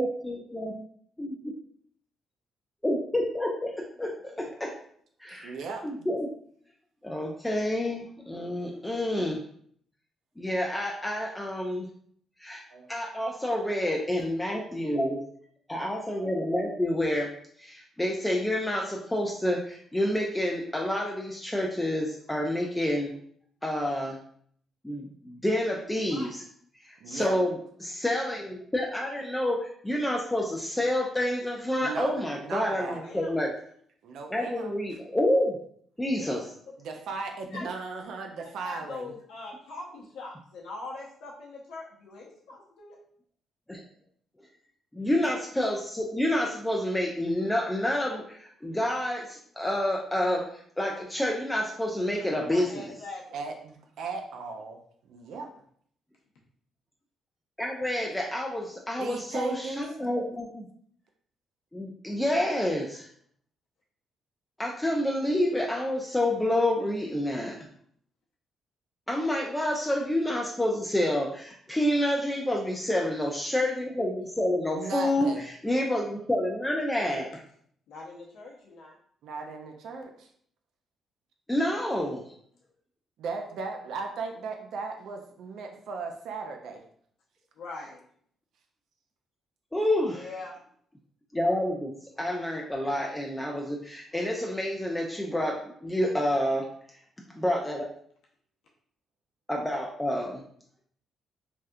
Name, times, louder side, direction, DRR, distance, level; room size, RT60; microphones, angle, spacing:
voice 1, 0.0-0.8 1.2-1.5 2.8-3.7 4.0-4.7 5.2-5.5 5.8-6.3 7.0-9.4 10.4-11.9 12.4-12.6 12.9-15.2 15.7-17.3 17.6-23.1 23.6-24.2 24.8-26.4 26.8-33.5 34.3-35.6 36.0-36.4 37.5-37.7 43.7-43.8 44.9-52.8 57.6-60.7 61.7-63.1 64.6-67.6 69.1-77.3 81.5-82.2 89.7-90.3 91.3-91.9 92.2-96.6 97.3-97.8 99.5-100.4, left 1 dB, 10° left, 0 dB, 0.4 m, -28 dB
voice 2, 5.3-6.1 12.7-12.9 27.0-27.4 31.8-33.0 34.0-34.8 36.8-39.1 53.3-54.8 55.1-55.5 59.0-59.9 74.7-75.4 79.2-80.3 83.2-86.8, right 4 dB, 75° right, 3 dB, 0.4 m, -37 dB
voice 3, 32.9-33.4 36.1-36.4 37.5-37.6 38.6-43.0 52.2-53.4 77.0-77.3 77.9-79.0 81.7-82.2 87.6-88.0 90.0-90.6, left 3 dB, 80° left, -4 dB, 0.7 m, -42 dB
3.4 x 2.3 x 2.6 m, 0.62 s
cardioid pair, 90°, 0 cm